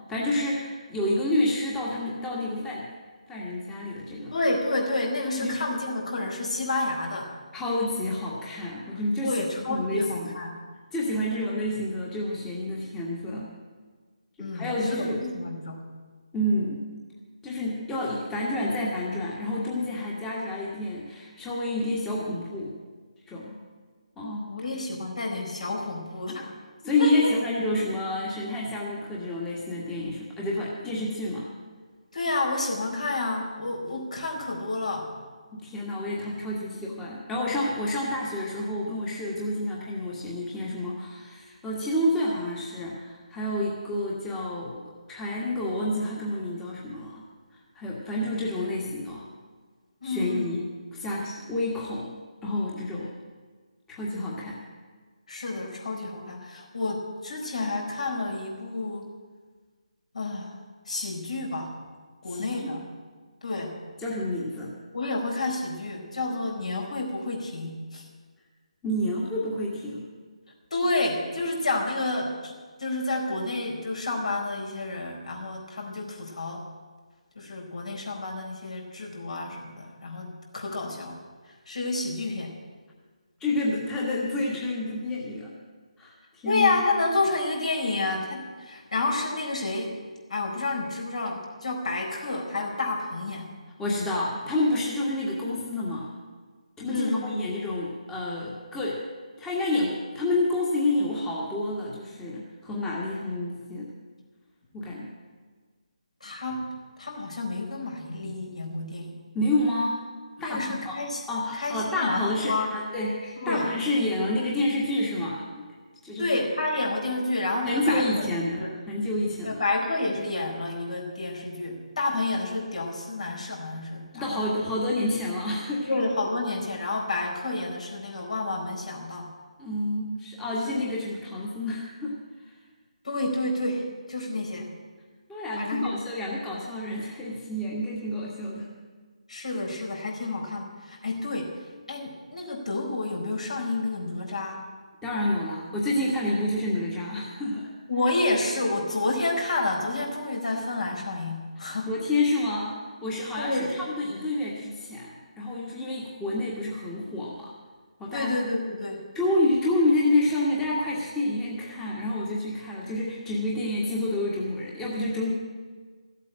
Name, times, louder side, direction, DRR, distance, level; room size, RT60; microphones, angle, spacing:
voice 1, 0.1-2.9 3.3-4.3 5.4-5.5 7.5-10.3 10.9-13.5 14.5-15.2 16.3-16.9 17.4-22.8 23.3-23.6 24.2-24.7 26.8-31.5 35.5-44.8 45.1-47.2 47.7-49.3 50.0-52.1 52.4-53.1 53.9-54.6 62.3-62.8 64.0-64.7 68.8-70.0 83.4-85.5 86.0-86.1 86.4-86.7 93.8-96.1 96.8-99.0 99.4-103.9 104.7-105.1 109.3-110.0 110.4-111.0 111.3-115.4 116.0-116.3 117.6-119.6 124.1-125.9 129.6-132.2 135.3-138.7 145.0-147.7 151.6-157.5 158.0-158.5 159.1-165.3, left 1 dB, 10° left, -5 dB, 1.6 m, -29 dB
voice 2, 4.3-7.3 9.2-10.6 14.4-15.8 24.5-26.5 27.0-27.3 32.1-35.1 50.0-50.5 55.3-59.1 60.1-60.5 60.9-61.7 62.2-62.8 63.4-63.8 64.9-68.0 70.7-72.5 72.8-76.6 77.4-80.3 80.5-81.2 81.7-82.5 86.5-90.0 90.3-93.5 96.9-97.5 106.2-106.7 107.0-109.1 110.5-111.2 111.6-112.7 113.4-113.7 116.2-118.3 118.5-118.7 119.4-124.6 125.9-129.3 133.0-134.7 135.6-136.0 139.3-141.6 141.9-144.6 147.9-151.9 153.4-153.7 158.1-159.0, left 2 dB, 70° left, 0 dB, 4.3 m, -29 dB
14.5 x 8.4 x 8.8 m, 1.5 s
figure-of-eight pair, 150°, 4 cm